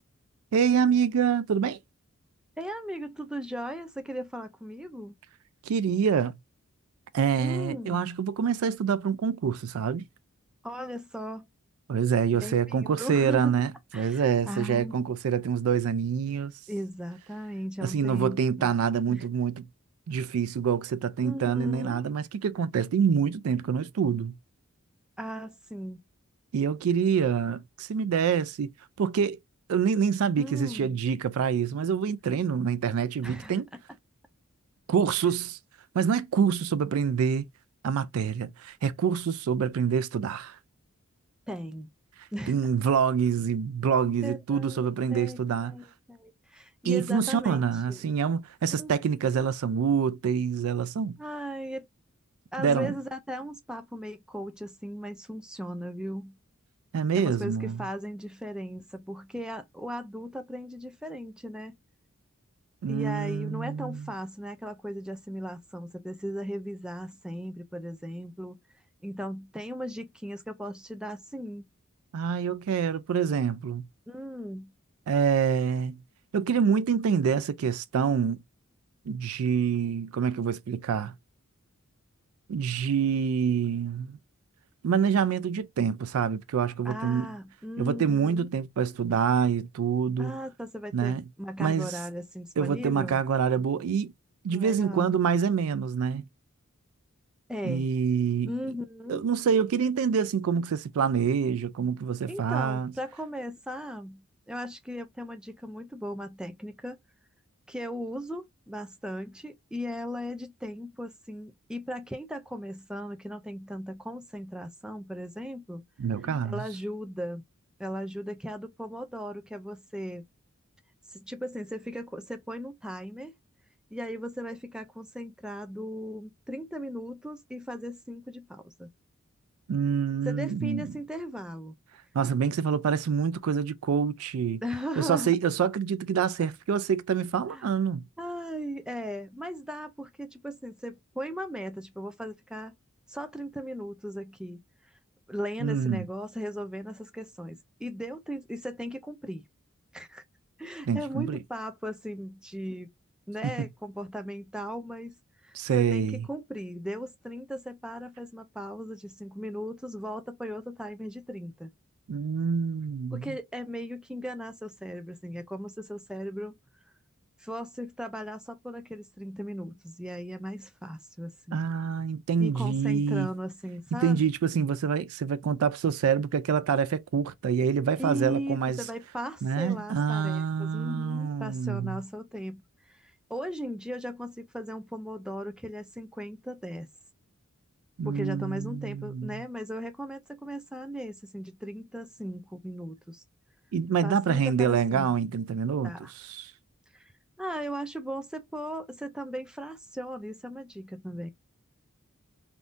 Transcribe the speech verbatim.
Ei, amiga, tudo bem? Ei, amigo, tudo jóia? Você queria falar comigo? Queria. É, eu Hum, acho que eu vou começar a estudar para um concurso, sabe? olha só, Pois é, e você é bem-vindo. concurseira, né? Pois é, você já é Ai, concurseira tem uns dois aninhos. exatamente, há um Assim, não vou tentar tempo. nada muito, muito difícil, igual que você está tentando e nem Uhum. nada, mas o que que acontece? Tem muito tempo que eu não estudo. Ah, sim. E eu queria que você me desse, porque eu nem, nem sabia que existia Hum, dica para isso, mas eu entrei no- na internet e vi que tem cursos, mas não é curso sobre aprender a matéria, é curso sobre aprender a estudar. tem. Tem vlogs e blogs e tudo sobre Tem, aprender a tem, estudar. tem, tem. E E funciona, exatamente. assim, é um- essas Hum, técnicas, elas são úteis, elas são, Ai, é- às deram, vezes é até uns papos meio coach assim, mas funciona, viu? é Tem umas coisas que mesmo? fazem diferença, porque a- o adulto aprende diferente, né? E aí não é tão Hum, fácil, né? Aquela coisa de assimilação. Você precisa revisar sempre, por exemplo. Então, tem umas diquinhas que eu posso te dar, sim. ah, eu quero, por exemplo, Hum, é, eu queria muito entender essa questão de, como é que eu vou explicar? De manejamento de tempo, sabe? Porque eu acho que eu vou ter, ah, eu vou ter muito uhum. tempo para estudar e tudo, Ah, então você vai ter né? uma carga Mas horária assim eu vou ter uma disponível? carga horária boa e de vez em Legal. quando mais é menos, né? É. E eu Uhum. não sei, eu queria entender assim como que você se planeja, como que você Então, faz. para começar, eu acho que eu tenho uma dica muito boa, uma técnica que eu uso bastante e ela é de tempo assim. E para quem está começando, que não tem tanta concentração, por exemplo, No meu ela caso. ajuda. Ela ajuda que é a do Pomodoro, que é você, se- tipo assim, você fica, co- você põe no timer e aí você vai ficar concentrado trinta minutos e fazer cinco de pausa. Você define esse Hum, intervalo. nossa, bem que você falou, parece muito coisa de coach. Eu só sei, eu só acredito que dá certo porque eu sei que tá me falando. Ai, é, mas dá porque, tipo assim, você põe uma meta, tipo, eu vou fazer ficar só trinta minutos aqui, lendo esse Hum, negócio, resolvendo essas questões. E deu, trinta e você tem que cumprir. tem É que muito cumprir. papo, assim, de, né, comportamental, mas você tem que Sei. cumprir. Deu os trinta, você para, faz uma pausa de cinco minutos, volta, põe outro timer de trinta. Hum, Porque é meio que enganar seu cérebro, assim, é como se seu cérebro fosse trabalhar só por aqueles trinta minutos, e aí é mais fácil, assim, ah, ir entendi. concentrando, assim, Entendi, sabe? tipo assim, você vai, você vai contar pro seu cérebro que aquela tarefa é curta e aí ele vai fazer ela com Isso, você mais, vai né? parcelar as tarefas, uhum, fracionar o Ah, seu tempo. Hoje em dia eu já consigo fazer um Pomodoro que ele é cinquenta dez, porque já estou mais um tempo, hum. né? Mas eu recomendo você começar nesse, assim, de trinta a cinco minutos. E- mas dá para Facilita render legal em bastante. trinta Tá. minutos? Ah, eu acho bom você pôr, você também fraciona, isso é uma dica também.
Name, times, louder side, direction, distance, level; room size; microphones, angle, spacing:
voice 1, 0.5-1.8 5.6-6.4 7.1-10.0 11.9-16.5 17.8-19.7 20.1-24.3 26.5-28.7 29.0-29.4 29.7-33.6 34.9-35.6 35.9-37.5 37.8-40.6 42.5-45.8 46.8-51.2 52.6-52.9 56.9-57.8 62.8-64.1 72.1-73.9 75.1-76.0 76.3-78.4 79.1-81.1 82.5-84.2 84.8-87.3 87.8-90.4 90.9-91.2 91.6-92.0 92.6-94.1 94.4-96.3 97.6-98.5 99.1-102.9 116.0-116.6 129.7-130.9 132.1-134.6 135.0-138.0 145.6-146.0 150.9-151.4 153.4-153.7 155.6-156.2 162.1-163.3 171.5-173.3 173.9-178.8 179.4-182.0 188.0-189.4 193.7-195.9 196.2-196.5, right 7 dB, 75° right, 0.4 m, -26 dB
voice 2, 2.6-5.1 7.4-8.1 10.6-11.5 12.4-13.5 13.9-15.0 16.7-18.7 19.1-19.2 21.2-22.0 25.2-26.0 30.4-31.0 33.2-33.6 41.5-41.9 42.3-42.6 44.2-47.6 47.9-48.0 48.8-48.9 51.2-51.9 52.5-56.4 57.2-61.8 62.9-68.6 69.0-71.6 74.1-74.7 86.8-88.5 90.2-93.2 94.5-95.1 97.5-97.9 98.5-99.2 102.3-107.0 107.7-115.8 116.2-117.4 117.8-120.2 121.1-123.3 123.9-128.9 130.2-131.7 134.6-135.4 137.5-137.7 138.2-142.7 143.1-144.6 145.3-149.4 149.9-150.2 150.6-152.9 153.3-155.1 155.4-161.7 163.1-166.5 167.4-171.6 172.4-174.2 178.0-186.9 188.1-193.2 194.0-195.1 195.8-196.1 196.9-197.1 197.4-201.3, equal, 5° right, 0.4 m, -37 dB
3.5 x 2.6 x 2.5 m
head